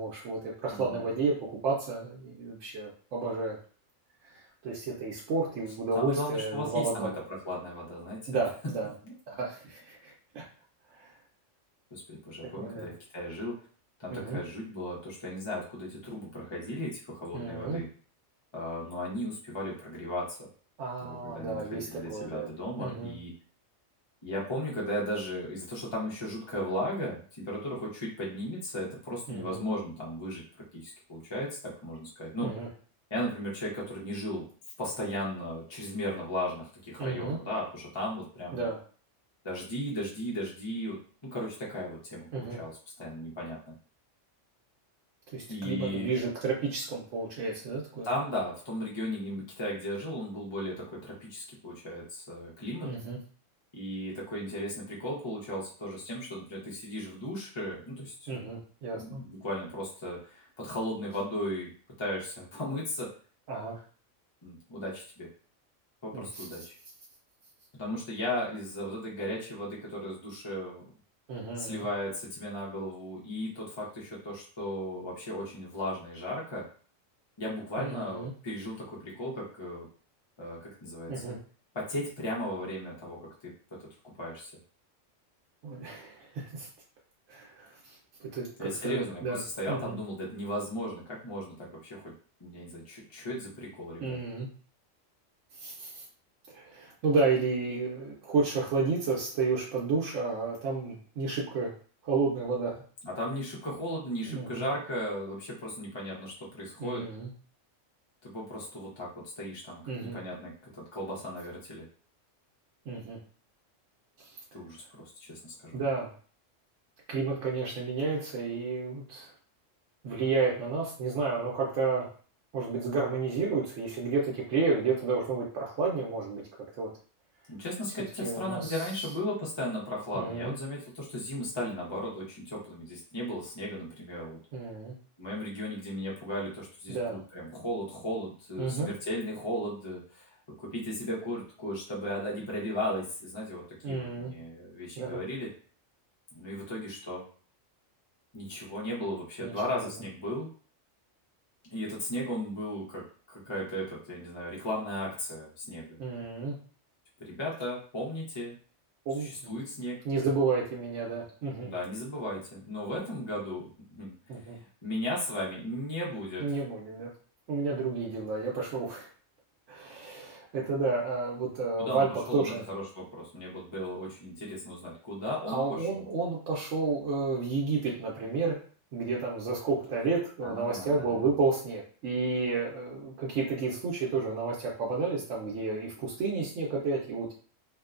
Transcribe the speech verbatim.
В общем, в этой прохладной воде покупаться и вообще обожаю. То есть это и спорт, и Самое главное, что у удовольствие. вас есть там эта прохладная вода, знаете? Да, да. Ага. Господи, боже, я помню, когда я в Китае жил, там такая Мгм. жуть была, то, что я не знаю, откуда эти трубы проходили, типа холодной Мгм. воды, а, но они успевали прогреваться, как бы, А, когда они да, есть доходили до такое, тебя до да. дома. Мгм. И я помню, когда я даже из-за того, что там еще жуткая влага, температура хоть чуть поднимется, это просто Мгм. невозможно там выжить практически, получается, так можно сказать. Ну, Мгм. я, например, человек, который не жил в постоянно чрезмерно влажных таких районах, Мгм. да, потому что там вот прям вот Да. дожди, дожди, дожди, вот, ну, короче, такая вот тема Мгм. получалась постоянно непонятная. То есть климат И ближе к тропическому получается, да, такой? там, да, в том регионе именно Китая, где я жил, он был более такой тропический, получается, климат. Мгм. И такой интересный прикол получался тоже с тем, что, например, ты сидишь в душе, ну, то есть Мгм. Ясно. м, буквально просто под холодной водой пытаешься помыться. Ага. М, Удачи тебе, М. попросту удачи. Потому что я из-за вот этой горячей воды, которая с душа Мгм. Мгм. сливается тебе на голову, и тот факт еще то, что вообще очень влажно и жарко, я буквально Мгм. пережил такой прикол, как, э, э, как это называется, Мгм. потеть прямо во время того, как ты этот купаешься. Ой. Это Я как-то, серьезно, я просто да. стоял там, Мгм. думал, да это невозможно, как можно так вообще хоть, я не знаю, что это за прикол, ребят? Мгм. Ну да, или хочешь охладиться, встаешь под душ, а там не шибко холодная вода. А там ни шибко холодно, ни шибко Мгм. жарко, вообще просто непонятно, что происходит. Мгм. Ты попросту вот так вот стоишь там, как Мгм. непонятная как этот колбаса на вертеле. Мгм. Это ужас просто, честно скажу. Да, климат, конечно, меняется и вот влияет на нас. Не знаю, оно как-то, может быть, сгармонизируется, если где-то теплее, где-то должно быть прохладнее, может быть, как-то вот Ну, честно сказать, в тех все-таки у странах, где раньше нас. было постоянно прохладно, я вот Мгм. заметил то, что зимы стали, наоборот, очень теплыми. Здесь не было снега, например, вот. Мгм. В моем регионе, где меня пугали, то, что здесь будет Да. прям холод, холод, э, Мгм. смертельный холод, э, купите себе куртку, чтобы она не пробивалась. Знаете, вот такие вот М. мне вещи Ага. говорили. Ну и в итоге что? Ничего не было вообще. Два Ничего, раза ага. снег был, и этот снег, он был как какая-то, этот, я не знаю, рекламная акция снега. М. Типа, ребята, помните, Помните, существует снег. не забывайте меня, да. Мгм. Да, не забывайте. Но в этом году м, Мгм. меня с вами не будет. Не будет, да. У меня другие дела, я пошел. Это да, а вот, а, Куда в он Альпах пошел? Вот это тоже. хороший вопрос. Мне вот было очень интересно узнать, куда А он он пошел. он пошел, э, в Египет, например, где там за сколько-то лет в новостях был А, выпал снег. И, э, какие-то такие случаи тоже в новостях попадались, там, где и в пустыне снег опять, и вот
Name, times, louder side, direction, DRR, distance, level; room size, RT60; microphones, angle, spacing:
voice 1, 0.0-3.6 4.2-7.1 8.3-8.9 9.3-10.4 10.9-11.1 12.5-12.9 14.1-14.4 17.3-17.8 20.8-22.5 22.8-23.2 29.3-29.6 32.4-32.7 37.0-37.4 38.5-38.8 42.3-42.6 45.3-48.1 52.8-53.2 58.3-59.2 63.5-63.7 66.1-66.5 71.3-71.8 77.8-78.3 81.1-81.4 85.6-86.7 87.3-89.4 89.7-90.0 94.0-94.5 95.6-96.0 96.5-101.7 102.0-102.8 104.2-104.7 106.8-107.3 109.9-110.2 112.9-113.2 114.2-114.4 115.7-116.1 117.1-119.3 120.0-122.1 122.5-126.4 126.7-126.9 128.2-128.8 130.1-130.5 134.5-134.9 136.9-137.2 138.6-138.9 143.8-144.3 145.0-145.2 149.4-149.5 149.8-149.9 156.0-156.6 159.1-159.5 160.0-161.7 164.3-164.6 166.4-167.1 167.5-169.1 169.7-172.6 175.5-178.6 178.9-187.3, right 4 dB, 85° right, -4 dB, 1.0 m, -31 dB
voice 2, 0.7-1.0 5.9-7.1 7.4-8.4 9.0-9.1 11.9-13.6 14.0-17.9 18.5-20.4 21.0-23.3 24.2-30.4 30.8-32.5 33.1-34.5 34.8-38.7 39.4-43.8 45.5-46.1 48.0-52.9 53.7-58.4 58.9-61.7 62.0-63.1 64.4-65.3 66.0-66.7 67.7-70.8 71.6-76.6 77.4-79.9 80.4-81.2 81.7-83.2 83.8-83.9 84.2-84.5 88.6-92.1 92.4-94.2 103.0-107.1 108.2-109.8 110.1-111.8 114.5-115.9 127.5-134.4 135.2-145.5 146.3-147.2 148.3-150.5 151.7-153.0 153.3-156.0 157.2-158.6 159.2-160.0 161.6-164.2 164.5-166.6 171.8-176.0 180.4-181.2, equal, 30° left, -5 dB, 0.5 m, -36 dB
2.6 x 2.1 x 2.4 m, 0.42 s
omnidirectional pair, 1.3 m